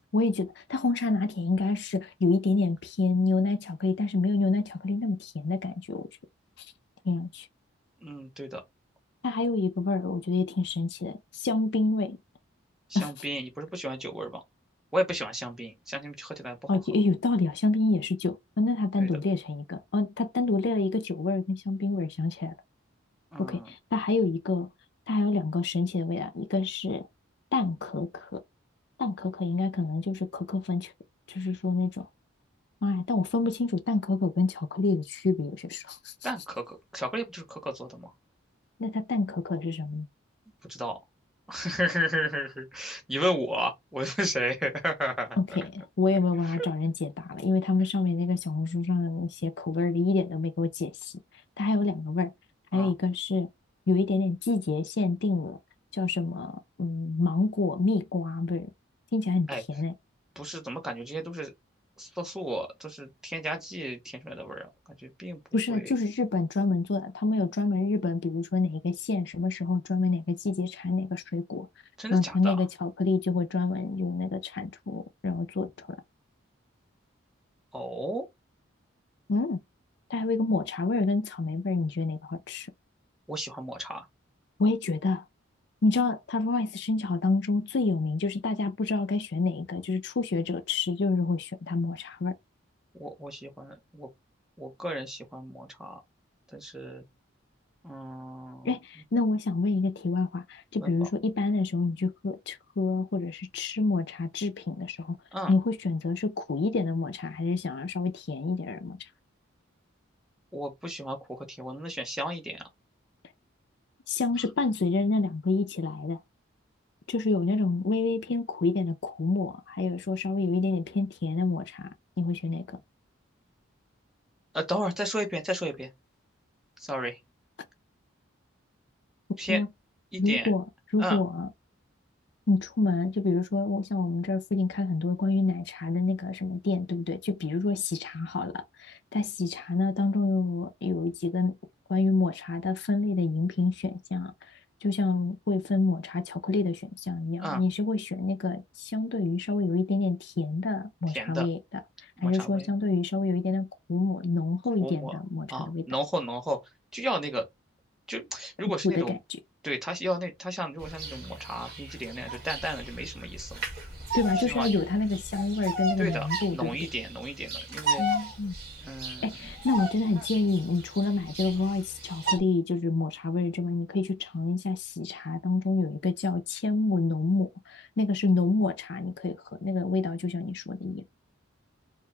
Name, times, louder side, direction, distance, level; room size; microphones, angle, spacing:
voice 1, 0.1-6.1 6.6-6.7 7.0-7.5 9.2-12.2 12.9-13.1 16.7-22.5 23.4-24.7 25.1-27.1 27.5-28.4 29.0-30.9 31.3-32.1 32.8-36.1 38.8-40.1 45.4-51.1 51.6-52.3 52.7-53.5 53.9-55.6 55.9-58.7 59.1-59.9 65.5-71.7 72.1-76.0 79.3-79.6 80.1-82.7 84.6-85.2 85.8-92.4 98.6-105.2 105.5-109.1 114.1-116.2 117.1-121.9 122.2-122.8 129.5-129.7 130.2-130.6 130.9-131.5 132.5-141.5 141.9-144.5 144.8-151.6 152.2-155.8 158.8-159.2 164.1-166.7 168.0-168.6 169.2-181.0, left 3 dB, 55° left, 0.4 m, -28 dB
voice 2, 8.0-8.6 12.9-14.4 14.9-16.8 19.0-19.1 23.3-23.7 36.2-38.1 40.7-41.0 41.5-45.4 46.4-46.7 52.7-52.9 59.5-59.6 60.4-61.5 62.0-65.4 65.7-65.9 72.0-72.6 77.7-78.3 83.3-84.1 93.0-94.1 94.6-96.0 96.5-97.0 97.8-98.7 100.8-101.1 105.3-105.5 110.5-112.6 124.5-125.9 126.8-127.2 129.4-129.6 130.1-130.5 131.0-131.2 147.4-147.6 151.1-151.5 152.2-152.7 154.8-155.1 155.5-156.6 156.9-157.5 158.1-159.2 159.6-163.6 164.3-164.7 166.0-166.3 166.5-168.1 168.8-169.4, equal, ahead, 0.9 m, -33 dB
Bird vocalization bird call bird song, 160.8-172.4, right 1 dB, 50° right, 2.1 m, -34 dB
4.6 x 2.3 x 3.2 m
head